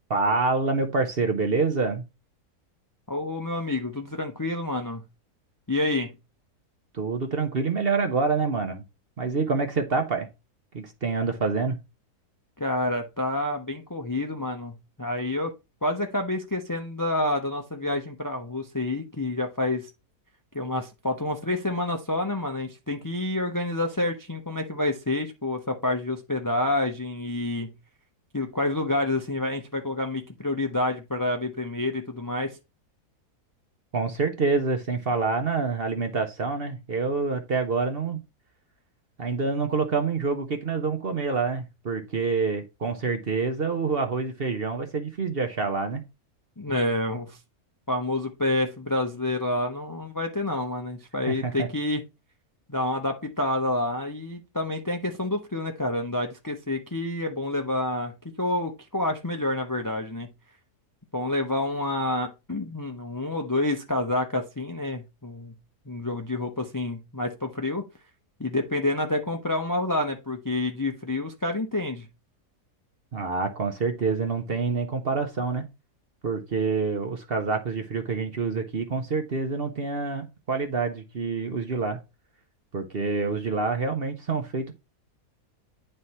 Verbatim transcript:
Fala, meu parceiro, beleza? Ô, meu amigo, tudo tranquilo, mano? E aí? Tudo tranquilo e melhor agora, né, mano? Mas e aí, como é que você tá, pai? O que que você tem anda fazendo? Cara, tá bem corrido, mano. Aí eu quase acabei esquecendo da, da nossa viagem pra Rússia aí, que já faz que é umas, faltam umas três semanas só, né, mano? A gente tem que organizar certinho como é que vai ser, tipo, essa parte de hospedagem e que, quais lugares, assim, vai- a gente vai colocar meio que prioridade para ver primeiro e tudo mais. Com certeza, sem falar na alimentação, né? Eu até agora não, ainda não colocamos em jogo o que que nós vamos comer lá, né? Porque com certeza o arroz e feijão vai ser difícil de achar lá, né? É, o famoso P F brasileiro lá não, não vai ter não, mano. A gente vai ter que dar uma adaptada lá. E também tem a questão do frio, né, cara? Não dá de esquecer que é bom levar. O que que eu, o que que eu acho melhor, na verdade, né? Bom levar uma, um ou dois casacos assim, né? Um, um jogo de roupa assim, mais para frio. E dependendo até comprar uma lá, né? Porque de frio os caras entendem. Ah, com certeza não tem nem comparação, né? Porque os casacos de frio que a gente usa aqui, com certeza não tem a qualidade que os de lá. Porque os de lá realmente são feitos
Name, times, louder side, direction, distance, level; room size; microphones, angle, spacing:
voice 1, 0.1-2.0 6.9-8.8 9.2-10.3 10.7-11.8 33.9-38.2 39.2-46.0 51.3-51.7 73.1-75.7 76.2-82.0 82.7-84.8, right 4 dB, 45° right, 0.9 m, -27 dB
voice 2, 3.1-5.0 5.7-6.1 12.6-15.5 15.8-19.9 20.5-27.7 28.3-32.6 46.6-47.4 47.9-52.0 52.7-60.3 61.1-65.5 65.9-67.8 68.4-72.1, left 2 dB, 25° left, 0.4 m, -28 dB
9.5 x 3.3 x 4.2 m
omnidirectional pair, 1.7 m